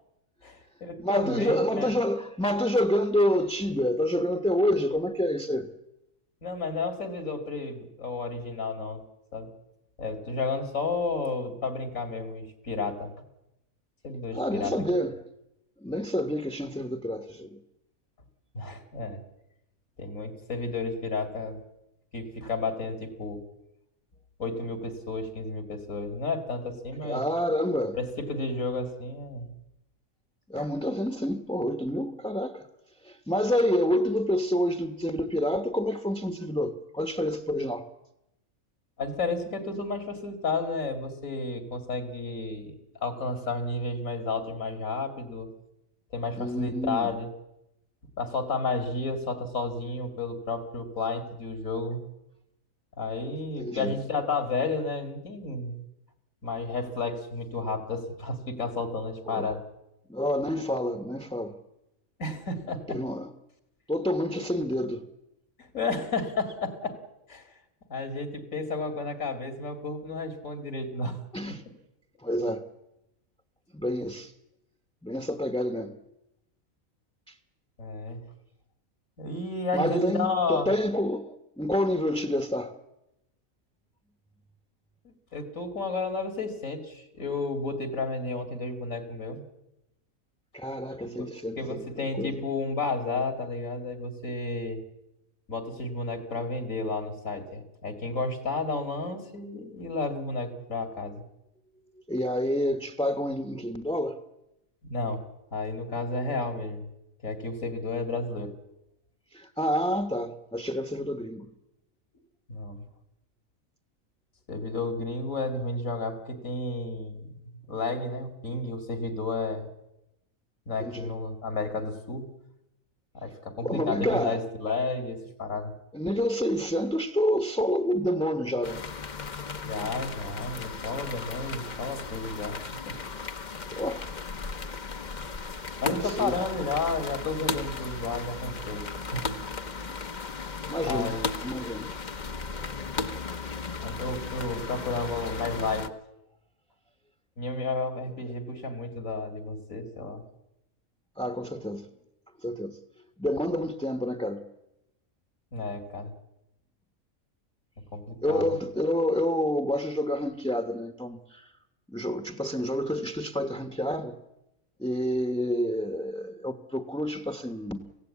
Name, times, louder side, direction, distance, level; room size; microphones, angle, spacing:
voice 1, 0.4-1.9 6.4-9.0 9.3-9.5 10.0-13.1 14.0-14.7 18.5-19.2 20.0-21.6 22.1-23.4 24.4-27.2 27.9-29.5 30.6-30.7 39.0-45.5 46.1-47.3 48.2-52.0 53.0-55.8 56.4-59.6 62.2-63.0 65.6-67.0 67.3-67.4 67.9-71.2 71.5-71.6 77.8-78.2 79.2-80.7 85.0-89.4 91.1-94.8 95.5-101.2 104.9-105.2 105.5-106.9 107.2-108.5 112.5-112.9 114.5-119.7 120.7-122.3 123.1-125.7 129.6-133.0 135.8-138.9 139.1-139.4 140.8-141.2 143.8-145.9 147.4-150.2 155.5-156.1 157.9-158.5, left 3 dB, 75° left, 2.7 m, -32 dB
voice 2, 1.0-5.7 14.3-15.2 15.8-17.6 27.0-28.0 30.5-32.7 33.0-37.8 46.4-47.1 53.6-54.0 59.3-59.5 60.1-61.6 62.9-63.3 63.9-65.0 71.3-71.6 72.2-72.7 73.7-74.3 75.0-76.0 79.7-82.7 90.5-92.3 102.1-104.2 109.3-111.5 120.8-121.1 123.6-124.4 125.9-128.8 133.7-134.0 135.9-136.7 140.7-141.9 151.2-151.9 152.4-152.8 153.2-154.5 158.2-161.5 161.9-164.2 164.8-167.9, left 1 dB, 5° left, 1.0 m, -28 dB
sound 1, 128.6-145.9, left 4 dB, 40° left, 0.9 m, -36 dB
24.5 x 16.5 x 8.6 m
omnidirectional pair, 1.4 m